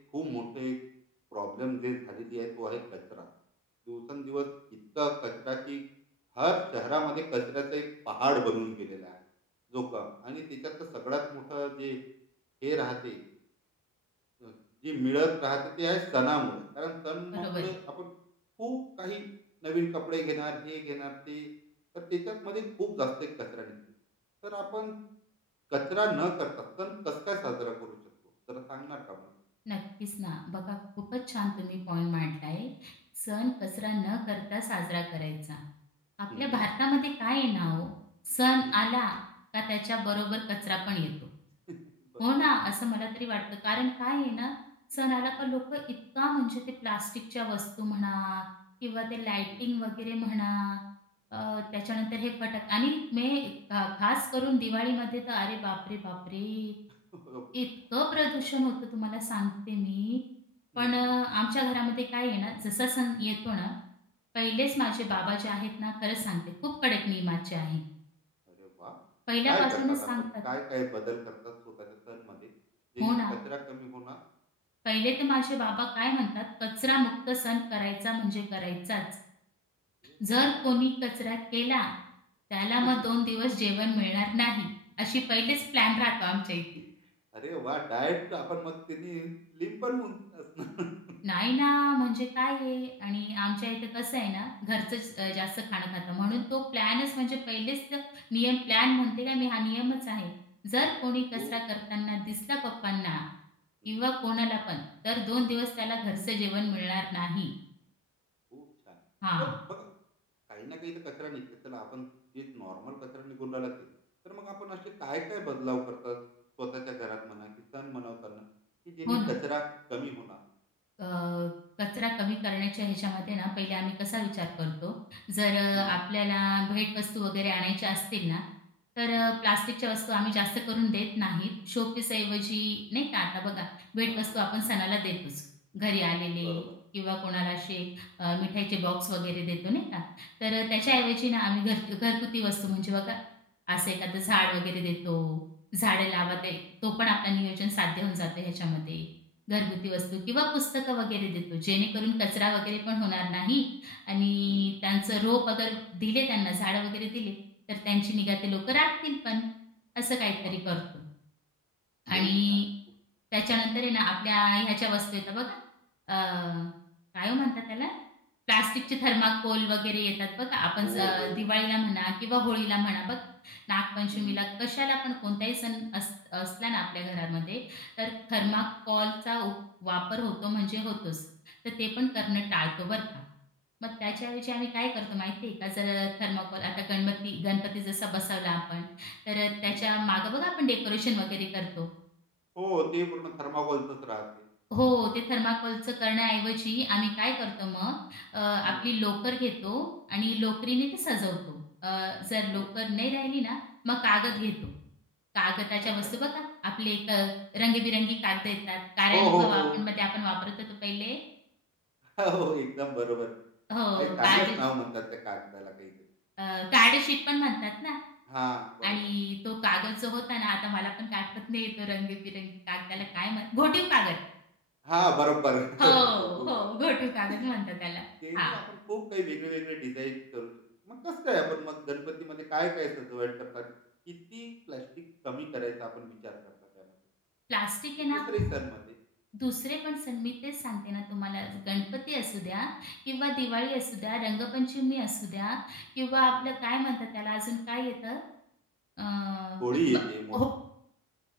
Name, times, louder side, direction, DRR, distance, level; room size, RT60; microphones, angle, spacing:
voice 1, 0.1-0.7 1.3-3.3 3.9-4.4 5.0-5.8 6.4-9.1 9.7-12.0 12.6-13.2 14.4-14.5 14.8-18.1 18.6-19.2 19.6-21.5 21.9-23.1 23.4-23.7 24.4-24.9 25.7-26.5 26.8-27.9 28.5-29.3 36.3-36.6 38.6-38.8 41.7-41.8 45.2-45.3 49.5-49.7 57.3-57.4 60.7-61.0 68.6-69.0 69.5-69.8 70.2-71.5 71.8-72.4 73.0-73.2 73.4-74.2 80.1-80.2 80.5-80.6 86.7-86.8 87.3-90.9 95.2-95.4 101.4-101.6 103.8-104.0 108.5-108.9 109.4-109.5 110.5-112.0 112.3-113.7 114.2-116.2 116.6-118.4 118.9-119.6 119.9-120.4 125.7-125.9 129.1-129.4 134.0-134.3 136.4-136.7 140.8-140.9 154.4-154.7 160.4-160.5 162.1-162.6 170.8-171.4 174.1-174.4 178.4-178.6 184.1-184.2 189.7-189.8 192.6-194.4 198.6-198.9 202.5-202.7 206.0-206.1 209.1-209.8 212.2-213.3 213.9-215.9 218.3-219.0 224.8-225.9 226.4-226.7 227.3-227.5 228.2-230.5 230.9-233.7 234.1-234.8 235.2-236.4 236.7-236.8 238.1-238.8 241.7-241.8 249.6-250.4, right 1 dB, 15° right, 2 dB, 0.6 m, -33 dB
voice 2, 17.4-17.7 29.7-30.8 31.1-32.9 33.3-35.6 36.4-37.9 38.3-39.2 39.5-41.3 42.2-44.5 44.9-45.8 46.2-48.4 48.8-50.8 51.3-56.7 57.5-57.7 57.9-60.2 60.8-63.7 64.3-67.8 69.3-70.4 73.0-73.4 74.8-79.0 80.2-81.9 82.5-86.6 91.2-100.3 100.6-103.2 103.9-104.8 105.0-107.5 109.2-109.5 119.1-119.3 121.0-121.5 121.8-128.4 129.0-133.6 133.9-135.3 135.7-136.7 136.9-143.2 143.7-145.4 145.7-146.6 146.8-149.1 149.5-157.3 157.7-159.5 160.0-161.0 162.1-162.6 163.3-165.6 166.1-166.7 167.1-167.9 168.5-173.2 173.4-176.0 176.3-179.5 179.8-181.2 181.8-183.2 183.8-191.9 194.7-203.6 203.8-204.7 205.3-210.5 210.8-211.2 213.7-214.5 216.4-218.0 218.8-224.2 225.8-228.0 228.3-228.5 237.5-238.5 239.4-248.2 249.0-249.6 249.9-250.0 250.3-250.4, left 2 dB, 25° left, 2 dB, 0.4 m, -30 dB
3.1 x 3.0 x 2.7 m, 0.67 s
cardioid pair, 65°, 35 cm